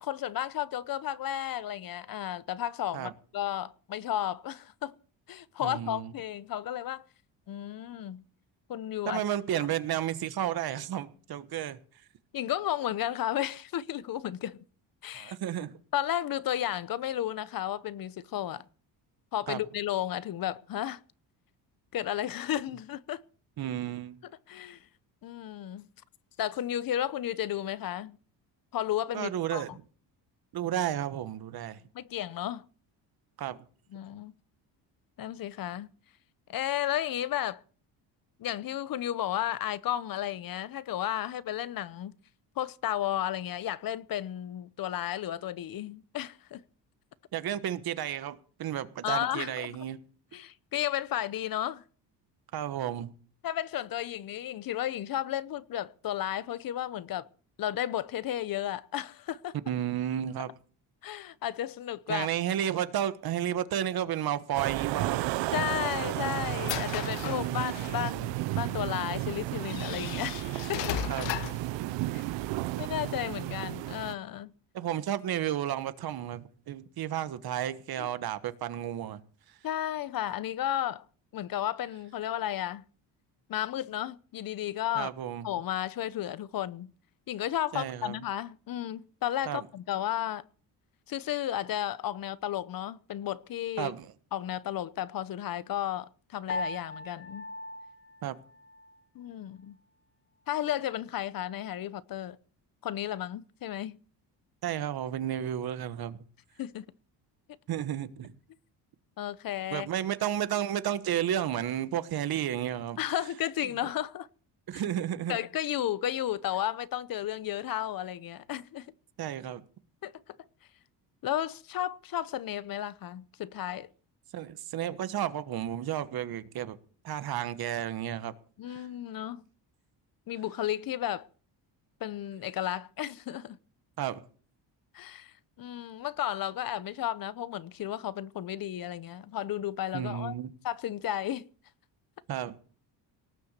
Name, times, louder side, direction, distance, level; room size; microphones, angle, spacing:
voice 1, 0.0-4.9 5.3-7.0 7.5-8.2 8.7-9.2 12.3-14.6 15.0-15.4 15.9-18.6 19.3-21.0 21.9-23.2 24.5-24.8 25.2-25.9 26.4-28.2 28.7-29.8 31.9-32.6 33.9-34.3 35.2-35.9 36.5-37.6 38.4-42.2 42.6-46.6 49.0-49.8 50.3-51.8 53.4-57.3 57.6-59.6 61.0-62.3 65.5-70.4 70.7-71.0 72.1-72.2 72.8-74.5 78.0-78.1 79.6-81.0 81.3-82.8 83.5-85.1 85.4-86.9 87.3-90.4 91.1-93.9 94.3-97.5 99.1-99.7 100.5-102.4 102.8-104.0 106.6-106.8 109.2-109.9 113.0-114.3 114.7-114.8 115.3-118.9 120.0-120.1 121.2-123.9 128.6-129.4 130.3-131.3 132.0-133.6 134.9-140.3 140.6-141.4, left 12 dB, 50° left, 0.9 m, -33 dB
voice 2, 5.6-6.1 9.0-11.8 15.1-15.8 19.5-19.6 23.6-24.2 29.1-29.7 30.5-31.8 33.4-33.6 47.3-50.0 52.5-53.1 59.7-60.5 62.1-65.2 67.2-67.7 71.1-71.3 74.7-79.2 84.9-85.4 87.7-88.2 89.5-89.6 93.8-94.1 98.2-98.4 104.6-106.2 107.7-108.3 109.7-113.0 114.7-115.4 119.2-119.6 124.3-126.8 127.0-128.3 128.7-128.9 134.0-134.2 139.9-140.5 142.3-142.6, right 11 dB, 55° right, 1.4 m, -32 dB
sound 1, 64.5-74.1, right 16 dB, 80° right, 0.8 m, -33 dB
sound 2, 65.6-68.1 68.9-69.0 69.7-71.7, left 12 dB, 80° left, 1.2 m, -37 dB
Piano, 96.5-99.0, left 2 dB, 30° left, 2.2 m, -39 dB
18.5 x 7.1 x 8.2 m
cardioid pair, 120°, 43 cm